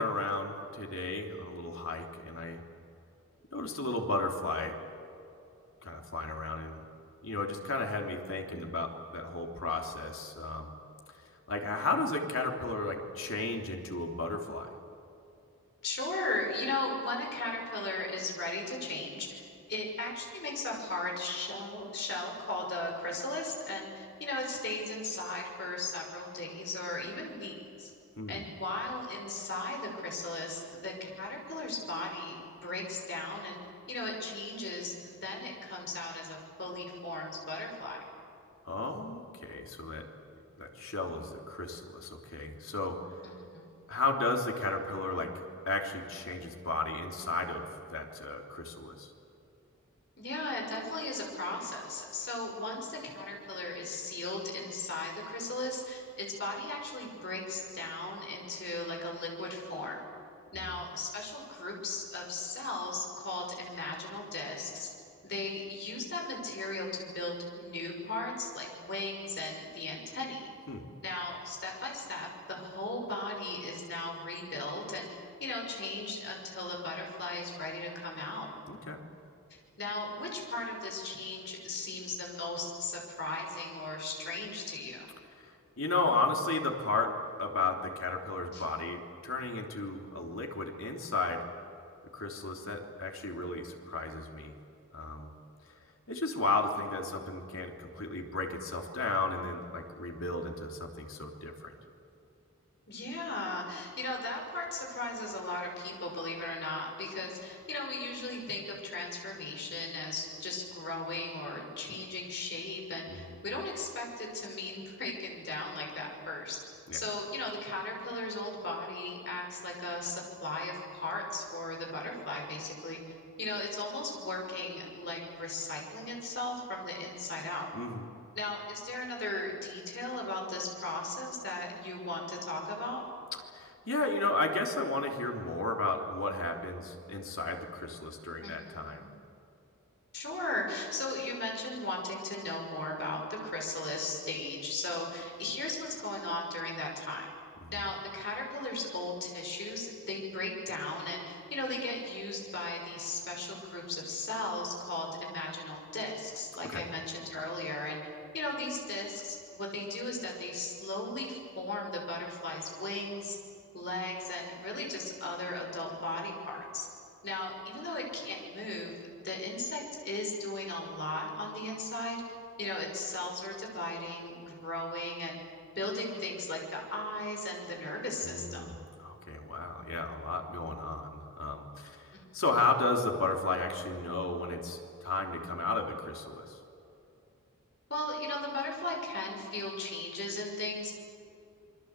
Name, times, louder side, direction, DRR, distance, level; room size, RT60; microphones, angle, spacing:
voice 1, 0.0-2.6 3.5-4.8 5.8-6.8 7.2-10.7 11.5-14.7 28.2-28.4 38.6-40.0 40.6-43.0 43.9-45.3 45.7-49.1 60.5-60.7 70.7-70.8 78.7-79.0 85.4-87.1 87.4-91.4 92.1-94.5 94.9-95.3 96.1-101.7 113.1-113.4 116.9-117.0 127.7-128.0 133.5-139.0 147.7-147.8 156.6-156.9 178.2-186.6, left 3 dB, 80° left, 2 dB, 3.4 m, -34 dB
voice 2, 15.8-19.4 19.7-27.9 28.3-33.6 33.9-38.0 43.2-43.7 50.2-60.0 60.5-64.9 65.2-70.5 71.0-75.1 75.4-78.5 79.5-85.1 88.5-88.6 102.9-116.6 116.9-123.0 123.4-127.7 128.4-133.0 138.4-139.1 140.1-147.3 147.7-158.0 158.3-163.4 163.7-166.9 167.2-168.9 169.2-172.2 172.6-175.4 175.8-178.6 182.1-182.2 187.9-190.9, left 2 dB, 50° left, 1 dB, 6.1 m, -37 dB
28.0 x 23.0 x 8.3 m, 2.8 s
head